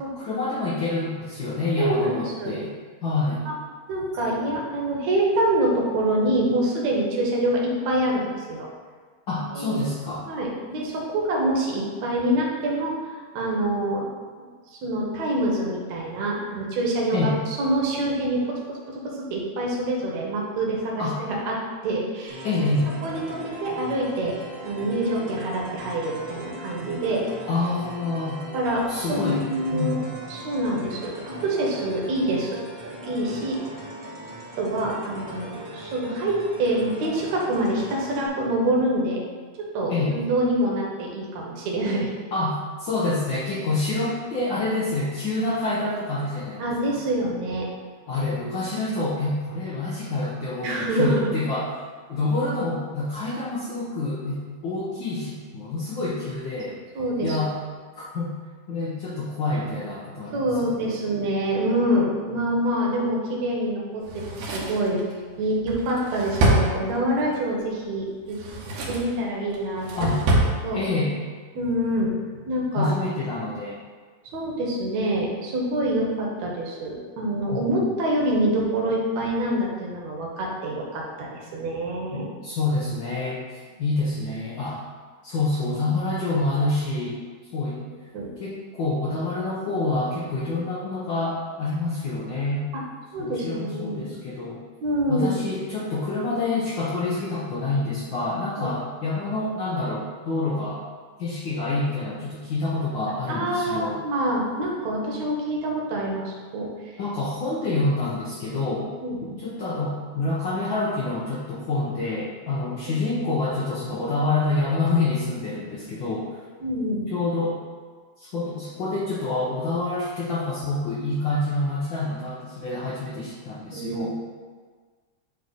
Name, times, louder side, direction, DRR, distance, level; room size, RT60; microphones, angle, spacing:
voice 1, 0.2-2.7 3.0-3.5 9.3-10.2 17.1-17.3 21.0-21.2 22.4-22.9 27.5-28.4 28.9-29.4 29.7-30.0 39.9-40.2 42.3-46.7 48.1-51.7 52.1-56.8 57.2-57.5 58.0-58.3 58.7-60.9 69.9-70.2 70.7-71.1 72.7-73.8 77.5-77.9 82.1-84.8 85.2-87.2 87.5-87.8 88.4-92.6 93.2-94.6 95.1-100.8 101.2-104.0 107.0-108.9 109.4-116.4 117.1-117.6 118.2-124.1, left 2 dB, 85° left, -7 dB, 1.0 m, -27 dB
voice 2, 1.8-2.6 3.5-3.6 3.9-8.7 9.5-9.8 10.3-14.1 14.4-14.5 14.7-17.2 17.5-21.6 21.8-22.5 23.0-24.3 24.6-27.2 28.5-29.9 30.3-32.6 32.8-33.6 34.6-39.2 39.7-42.1 46.6-47.7 50.6-51.3 57.0-57.4 60.3-65.0 65.4-68.4 68.9-70.1 70.6-70.8 71.6-72.1 72.5-72.9 74.3-82.3 88.1-88.3 92.7-92.8 93.1-94.1 94.8-95.3 98.6-98.7 103.3-107.0 109.0-109.4 113.1-113.2 116.6-117.0 123.7-124.1, right 1 dB, 70° right, -2 dB, 2.2 m, -26 dB
sound 1, 22.3-38.3, right 1 dB, 40° right, 1.4 m, -39 dB
Drawer open or close, 64.0-67.3 68.2-69.1 69.5-70.5 70.8-70.9, right 1 dB, 85° right, 2.6 m, -25 dB
9.2 x 3.2 x 4.0 m, 1.5 s
omnidirectional pair, 3.4 m